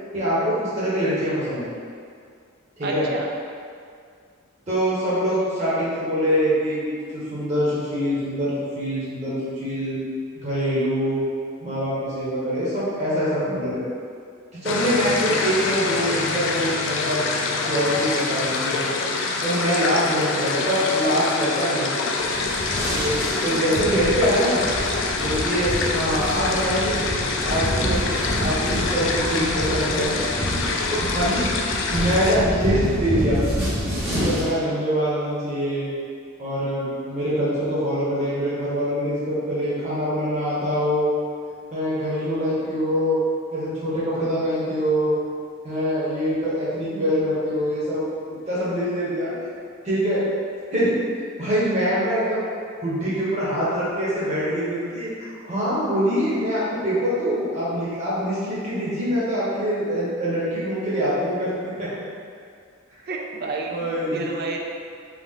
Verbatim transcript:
कि आपको किस तरह की लड़कियाँ पसंद है, ठीक है? अच्छा। तो सब लोग स्टार्टिंग में बोले कि सु सुंदर, सुशील, सुंदर, सुशील, सुंदर, सुशील, घरेलू, माँ-बाप की सेवा करे, सब ऐसा-ऐसा बोलते थे। तो चलिए मैं फिर एक दो दो लड़कियाँ को मतलब प्रॉपर्ली बता रहे थे। तो मैं लास्ट में पहुँचा, लास्ट लड़का था। तो तो जैसे मेरे पे आया ना, बोलिए हाँ, आप बताइए, आपकी आपकी किस तरह की फीलिंग पसंद है? तो भाई मैं दिल दे दिया कि मतलब मुझे वाला चाहिए और मेरे कल्चर को फ़ॉलो करे, मेरे घर वालों की रिस्पेक्ट करे, खाना बनाना आता हो, हैं, घरेलू टाइप की हो, ऐसे छोटे कपड़े ना पहनती हो, हैं, ये क एथनिक वियर करती हो, ये सब इतना सब दिल दे दिया, ठीक है। फिर भाई मैं ना एकदम हुड्डी के ऊपर हाथ रख के ऐसे बैठ गई बोली कि हाँ, बोलिए मैं आपको पेपर दूँ, आप लिख आप लिस्ट लिख के दीजिए, मैं तो आपके लिए अ, लड़की ढूँढ के ले आता हूँ घर पे। भाई भाई फिर वही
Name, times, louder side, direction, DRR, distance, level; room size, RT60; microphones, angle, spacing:
voice 1, 0.1-1.7 2.8-3.1 4.7-10.0 10.4-11.2 11.6-13.9 14.6-17.2 17.7-18.9 19.4-22.0 22.9-24.6 25.2-27.0 27.4-30.1 30.9-33.4 34.1-35.9 36.4-41.1 41.7-43.2 43.5-45.2 45.6-48.0 48.5-49.3 49.8-50.2 50.7-52.4 52.8-61.5 61.8-61.9 63.7-64.2, equal, 30° right, -9 dB, 1.0 m, -24 dB
voice 2, 2.8-3.3 15.3-15.4 23.5-23.6 31.3-31.5 63.1-64.6, right 3 dB, 45° right, 1 dB, 0.3 m, -31 dB
sound 1, 14.6-32.4, left 3 dB, 60° left, 0.3 m, -26 dB
sound 2, 22.1-34.5, equal, 10° right, 0.9 m, -28 dB
3.2 x 2.4 x 3.7 m, 2.2 s
head